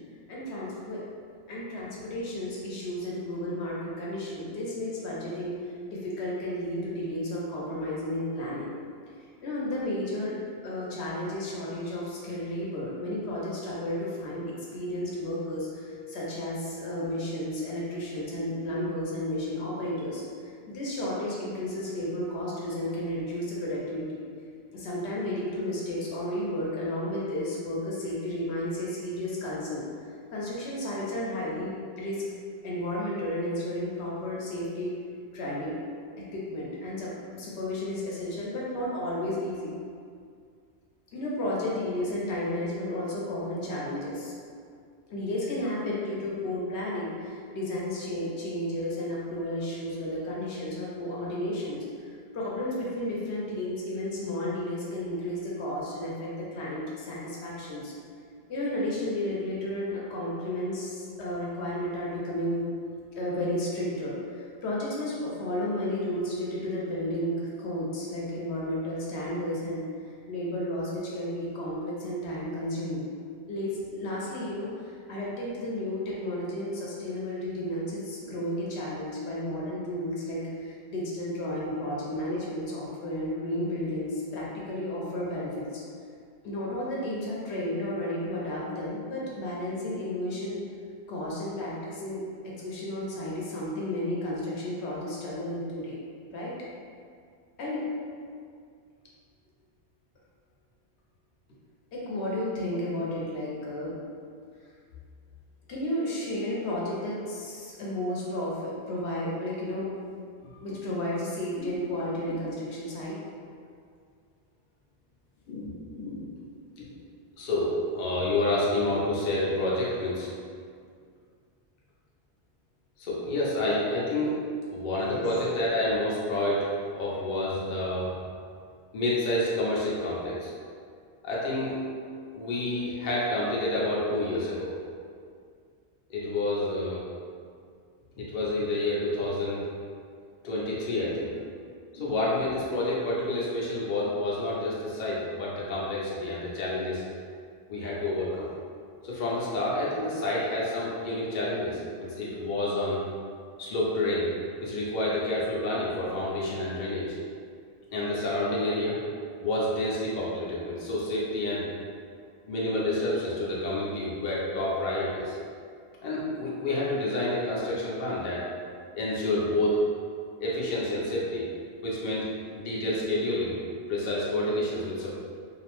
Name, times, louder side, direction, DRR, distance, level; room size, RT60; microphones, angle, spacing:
voice 1, 0.3-1.1 1.5-8.7 9.2-10.4 10.6-24.1 24.7-29.8 30.3-32.2 32.6-34.9 35.3-35.8 36.2-39.7 41.1-44.3 45.1-57.9 58.5-62.6 63.2-69.8 70.3-73.0 73.5-85.8 86.4-90.6 91.1-96.0 96.3-96.5 97.6-97.9 101.9-104.0 105.7-109.9 110.6-113.2 125.0-125.3, left 1 dB, 75° left, -5 dB, 0.9 m, -32 dB
voice 2, 115.5-116.3 116.8-116.9 117.4-120.3 123.0-124.4 124.7-126.7 127.0-128.1 128.9-130.5 131.2-131.7 132.3-134.8 136.1-137.0 138.2-139.6 140.4-141.3 141.9-147.0 147.7-148.5 149.0-153.0 153.6-154.3 154.6-157.2 157.9-159.0 159.4-161.6 162.5-165.4 166.0-168.5 168.9-169.8 170.4-171.5 171.8-172.3 172.5-173.5 173.9-175.1, left 1 dB, 55° left, -6 dB, 0.6 m, -29 dB
2.5 x 2.0 x 2.9 m, 2.2 s
omnidirectional pair, 1.2 m